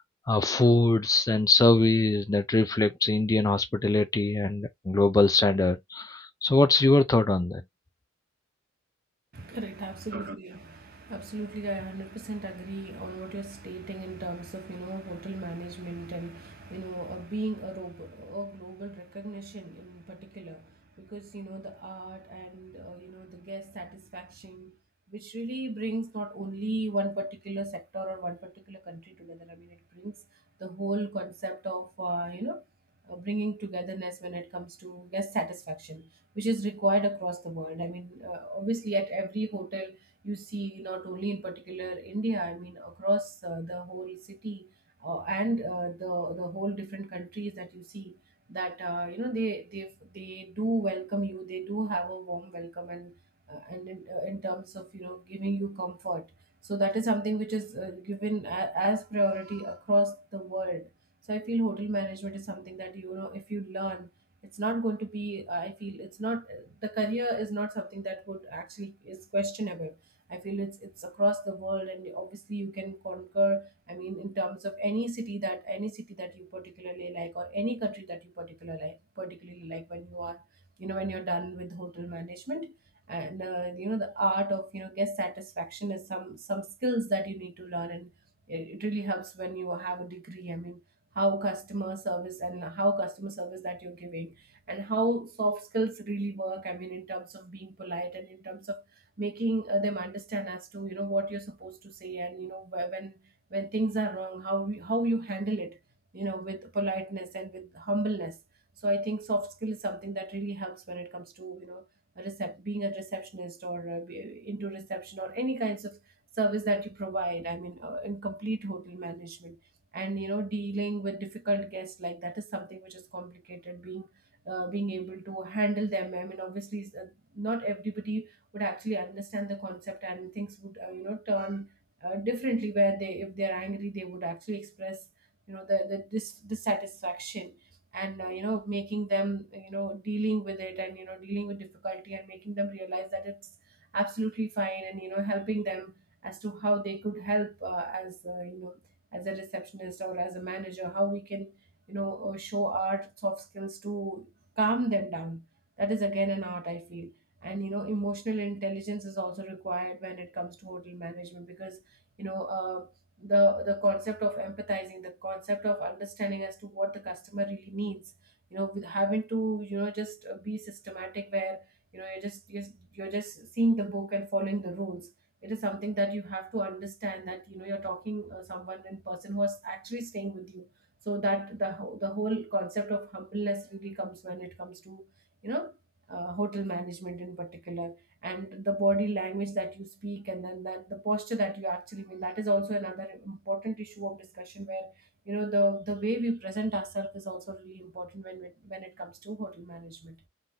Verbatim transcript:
uh, foods and service that reflects Indian hospitality and global standard. So, what's your thought on that? Correct, absolutely. Absolutely, I one hundred percent agree on what you're stating in terms of, you know, hotel management and, you know, uh, being a, rob- a global recognition in particular because, you know, the art and, uh, you know, the guest satisfaction, which really brings not only one particular sector or one particular country together. I mean, it brings the whole concept of, uh, you know, uh, bringing togetherness when it comes to guest satisfaction, which is required across the world. I mean, uh, obviously, at every hotel, you see not only in particular India, I mean, across uh, the whole city uh, and uh, the the whole different countries that you see that uh, you know they they they do welcome you. They do have a warm welcome and uh, and in, uh, in terms of you know giving you comfort. So that is something which is uh, given a, as priority across the world. So I feel hotel management is something that you know if you learn, it's not going to be, I feel it's not, the career is not something that would actually is questionable. I feel it's it's across the world, and obviously you can conquer. I mean, in terms of any city that any city that you particularly like, or any country that you particularly like, particularly like when you are, you know, when you're done with hotel management, and uh, you know the art of you know guest satisfaction is some some skills that you need to learn, and it it really helps when you have a degree. I mean, how customer service and how customer service that you're giving, and how soft skills really work. I mean, in terms of being polite and in terms of making uh, them understand as to you know what you're supposed to say, and you know wh- when when things are wrong, how we, how you handle it, you know, with politeness and with humbleness. So I think soft skill is something that really helps when it comes to you know a recep- being a receptionist, or uh, be- into reception, or any kinds of service that you provide. I mean, uh, in complete hotel management, and you know dealing with difficult guests, like that is something which is complicated. Being uh, being able to handle them, I mean, obviously uh, not everybody would actually understand the concept, and things would uh, you know turn uh, differently, where they, if they're angry, they would actually express you know the, the dis- dissatisfaction, and uh, you know making them you know dealing with it, and you know dealing with difficulty, and making them realize that it's absolutely fine, and you know helping them as to how they could help, uh, as uh, you know as a receptionist or as a manager, how we can you know uh, show our soft skills to calm them down. That is again an art, I feel. And you know emotional intelligence is also required when it comes to hotel management, because you know uh, the the concept of empathizing, the concept of understanding as to what the customer really needs, you know with having to you know just uh, be systematic, where you know you're just, just you're just seeing the book and following the rules. It is something that you have to understand, that you know you're talking uh, someone in person who is actually staying with you. So that the whole- the whole concept of humbleness really comes when it comes to you know uh, hotel management in particular. And the body language that you speak, and then that the posture that you actually mean, that is also another important issue of discussion, where you know the the way we present ourselves is also really important when when when it comes to hotel management.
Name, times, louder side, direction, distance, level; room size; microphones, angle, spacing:
voice 1, 0.3-7.6, left 2 dB, 15° left, 0.3 m, -23 dB
voice 2, 9.3-20.7 21.0-24.8 25.1-30.2 30.6-32.6 33.1-36.1 36.3-40.0 40.2-44.7 45.0-48.2 48.5-53.2 53.5-56.3 56.6-60.9 61.3-64.1 64.4-70.0 70.3-80.4 80.8-82.7 83.1-88.1 88.5-90.8 91.1-94.4 94.7-98.8 99.2-103.1 103.5-105.8 106.1-108.4 108.8-111.9 112.2-116.0 116.4-119.6 119.9-124.1 124.5-131.7 132.0-135.0 135.5-137.6 137.9-143.4 143.9-145.9 146.2-148.8 149.1-151.5 151.9-154.3 154.6-155.4 155.8-157.1 157.4-161.8 162.2-162.9 163.2-168.1 168.5-171.6 171.9-175.1 175.4-180.7 181.1-185.0 185.4-185.7 186.1-194.9 195.3-200.2, right 1 dB, 50° right, 1.0 m, -33 dB
3.9 x 3.8 x 2.7 m
head